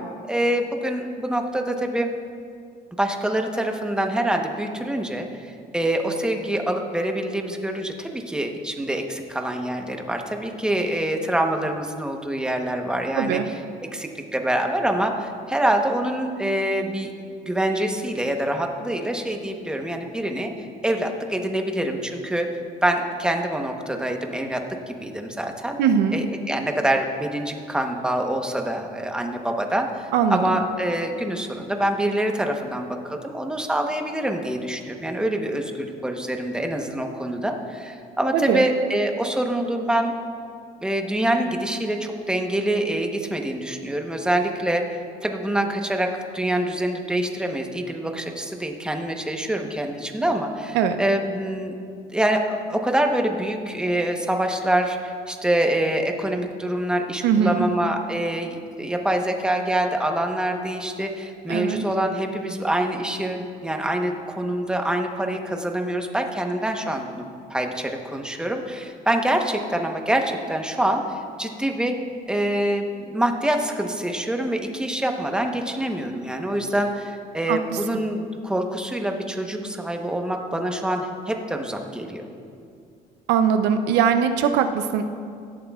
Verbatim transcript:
Eee, bugün bu noktada tabii başkaları tarafından herhâlde büyütülünce, eee, o sevgiyi alıp verebildiğimizi görünce tabii ki içimde eksik kalan yerleri var. Tabii ki, eee, travmalarımızın olduğu yerler var, yani, Tabii. eksiklikle beraber ama herhâlde onun, eee, bir güvencesiyle ya da rahatlığıyla şey diyebiliyorum, yani, birini evlatlık edinebilirim. Çünkü ben kendim o noktadaydım, evlatlık gibiydim zaten. Hı hı. Eee, yani, ne kadar verincik kan bağı olsa da, eee, anne babadan ama, Anladım. eee, günün sonunda ben birileri tarafından bakıldım, onu sağlayabilirim diye düşünüyorum. Yani, öyle bir özgürlük var üzerimde en azından o konuda. Ama tabii, Tabii. eee, o sorumluluğun ben, eee, dünyanın gidişiyle çok dengeli, eee, gitmediğini düşünüyorum. Özellikle tabii bundan kaçarak dünyanın düzenini değiştiremeyiz. İyi de bir bakış açısı değil. Kendimle çelişiyorum kendi içimde ama, Evet. emm, yani, o kadar böyle büyük, eee, savaşlar, işte, eee, ekonomik durumlar, Hı iş hı. bulamama, eee, yapay zekâ geldi, alanlar değişti. Mevcut Evet. olan hepimiz aynı işi, yani, aynı konumda aynı parayı kazanamıyoruz. Ben kendimden şu an bunu pay biçerek konuşuyorum. Ben gerçekten ama gerçekten şu an ciddi bir, eee, maddiyat sıkıntısı yaşıyorum ve iki iş yapmadan geçinemiyorum, yani. O yüzden, eee, Haklısın. bunun korkusuyla bir çocuk sahibi olmak bana şu an hepten uzak geliyor. Anladım. Yani, çok haklısın.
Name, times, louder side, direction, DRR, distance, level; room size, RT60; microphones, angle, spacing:
voice 1, 0.3-2.1 3.0-13.4 13.8-17.1 17.5-20.5 20.8-22.5 22.8-25.8 26.1-40.1 40.8-51.7 52.1-71.9 72.3-82.3, right 1 dB, 5° right, 3 dB, 1.0 m, -25 dB
voice 2, 25.8-26.2 30.1-30.4 38.3-38.6 50.7-51.0 57.2-57.7 61.5-61.8 77.5-78.0 83.3-85.1, right 7 dB, 90° right, 8 dB, 0.6 m, -21 dB
17.0 x 11.5 x 2.4 m, 2.3 s
cardioid pair, 110°, 17 cm